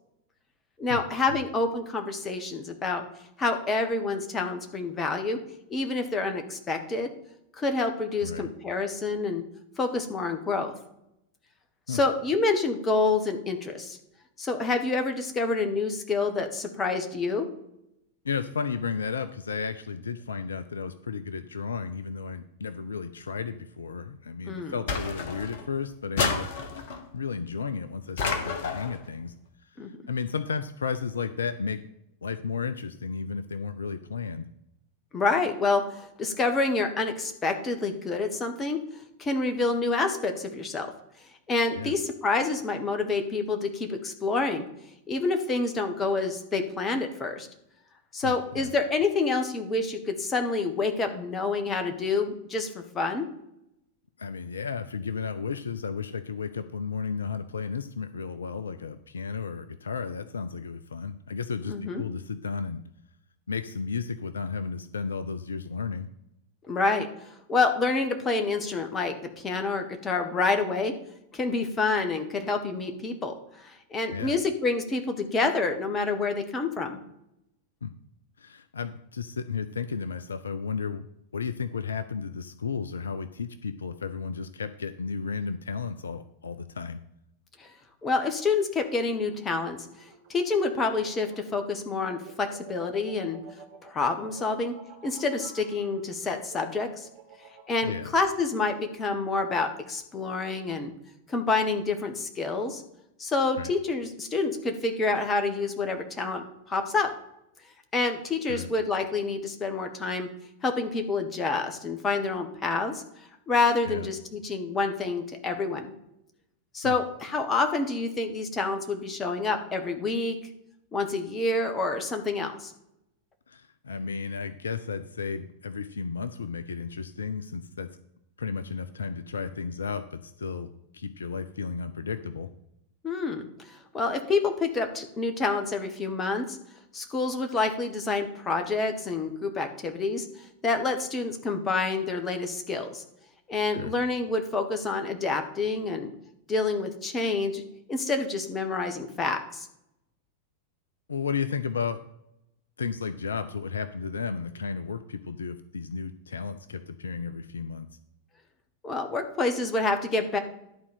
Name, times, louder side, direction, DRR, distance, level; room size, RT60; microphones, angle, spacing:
voice 1, 0.8-3.0 3.4-5.4 5.7-7.1 7.6-9.4 9.8-10.7 11.9-14.0 14.4-17.5 24.5-24.7 29.8-30.0 35.1-40.9 41.5-44.6 45.1-47.5 48.1-53.3 61.6-62.0 66.7-70.9 71.3-77.0 87.6-87.7 88.0-93.4 93.8-94.7 95.0-97.1 97.7-100.9 101.3-102.8 103.2-107.1 107.9-110.3 110.6-113.0 113.5-115.9 116.7-120.4 120.9-122.7 133.0-136.4 136.9-143.0 143.5-146.1 146.5-147.6 147.9-149.7 158.8-160.4, left 3 dB, 20° left, 6 dB, 1.3 m, -28 dB
voice 2, 18.2-26.5 27.1-29.3 29.6-29.7 30.1-31.9 32.2-34.5 41.8-41.9 48.2-48.7 54.2-62.8 63.5-66.1 74.1-74.4 77.8-77.9 78.4-81.1 81.3-87.0 97.8-98.1 103.6-103.7 108.4-108.7 113.8-114.1 116.8-117.0 123.5-127.9 128.4-132.5 143.7-143.9 151.1-152.0 152.8-157.9, left 5 dB, 70° left, 13 dB, 0.4 m, -33 dB
sound 1, 24.9-25.7 26.2-27.0 28.2-29.0, left 5 dB, 55° left, 1.2 m, -30 dB
sound 2, 89.7-98.2, right 6 dB, 55° right, 2.9 m, -50 dB
11.0 x 4.2 x 6.6 m, 0.83 s
figure-of-eight pair, 90°, 0 cm